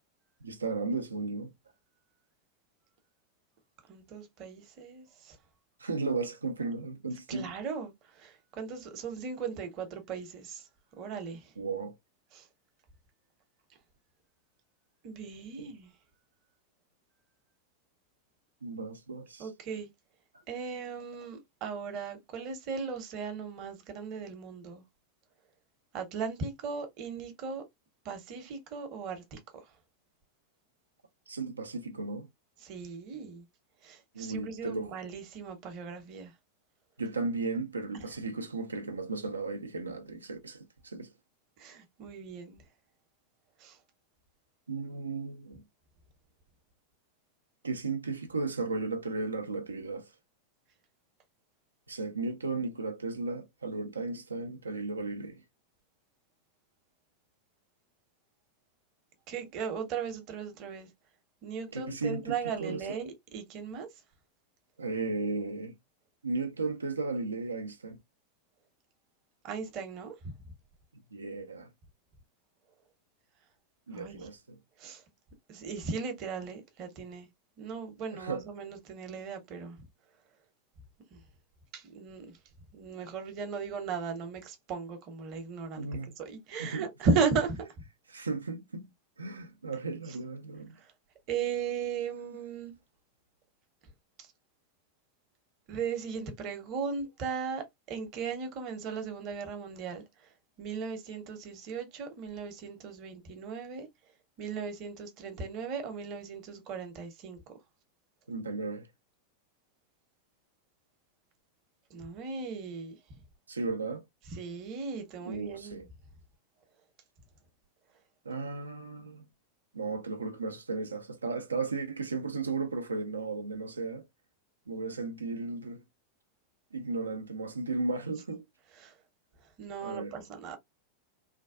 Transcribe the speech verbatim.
Y está grande, según yo. ¿Cuántos países? Lo vas a confirmar. Claro. ¿Cuántos? Son cincuenta y cuatro países. Órale. Wow. Ve. Vas, vas. Ok. Em, ahora, ¿cuál es el océano más grande del mundo? ¿Atlántico, Índico, Pacífico o Ártico? Es el Pacífico, ¿no? Sí. Yo siempre he Uy, sido pero malísima para geografía. yo también, pero el Pacífico es como que el que más me sonaba y dije, nada, tiene que ser ese, tiene que ser ese. Muy bien. Mm, ¿Qué científico desarrolló la teoría de la relatividad? Isaac Newton, Nikola Tesla, Albert Einstein, Galileo Galilei. ¿Qué? qué- Otra vez, otra vez, otra vez. ¿Qué Newton, Tesla, científico desarrolló? Galilei y quién más? Eh, Newton, Tesla, Galilei, Einstein. Einstein, ¿no? Yeah, le Ay, atinaste. y sí, literal, ¿eh? La atiné. No, bueno, más o menos tenía la idea, pero mm, mejor ya no digo nada, no me expongo como la ignorante que soy. A ver, a ver, a ver. Em, de siguiente pregunta, ¿en qué año comenzó la Segunda Guerra Mundial? ¿mil novecientos dieciocho, mil novecientos veintinueve, mil novecientos treinta y nueve o mil novecientos cuarenta y cinco? treinta y nueve. No, y- Sí, ¿verdad? sí, tú muy Uh, bien. sí. Ah, no, te lo juro que me asusté en esa. O sea, estaba, estaba así de que cien por ciento seguro, pero fue de no, donde no sea, me voy a sentir ignorante, me voy a sentir mal. A No, no ver, pasa nada.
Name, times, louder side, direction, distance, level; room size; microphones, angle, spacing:
voice 1, 0.4-1.5 5.8-7.5 11.6-11.9 15.6-15.7 18.6-19.5 31.3-32.3 34.1-35.0 37.0-41.1 44.7-45.6 47.6-50.1 51.9-55.4 61.7-62.9 64.8-65.7 66.2-68.0 71.1-71.7 73.9-74.6 78.1-78.5 85.8-86.1 86.6-86.9 88.1-88.9 89.2-90.7 108.3-108.9 113.5-114.0 115.2-115.9 118.2-119.3 119.7-124.0 124.7-125.8 126.7-128.4 129.8-130.2, right 3 dB, 75° right, 0.5 m, -35 dB
voice 2, 3.9-5.4 7.3-10.6 11.0-11.5 12.3-12.4 15.0-15.9 19.4-19.9 20.5-24.8 25.9-27.6 28.0-29.6 32.6-33.5 33.8-36.3 41.6-42.6 43.6-43.8 59.3-60.9 61.4-63.9 69.4-70.1 73.9-74.3 74.8-75.0 75.5-77.3 77.6-79.8 81.1-81.2 81.7-82.3 82.7-85.9 86.2-87.7 90.8-90.9 91.3-92.7 95.7-100.0 100.6-103.9 104.4-107.6 111.9-112.9 114.3-115.9 128.8-128.9 129.6-130.6, right 5 dB, 40° right, 0.8 m, -37 dB
3.3 x 2.3 x 2.3 m
figure-of-eight pair, 90°, 0 cm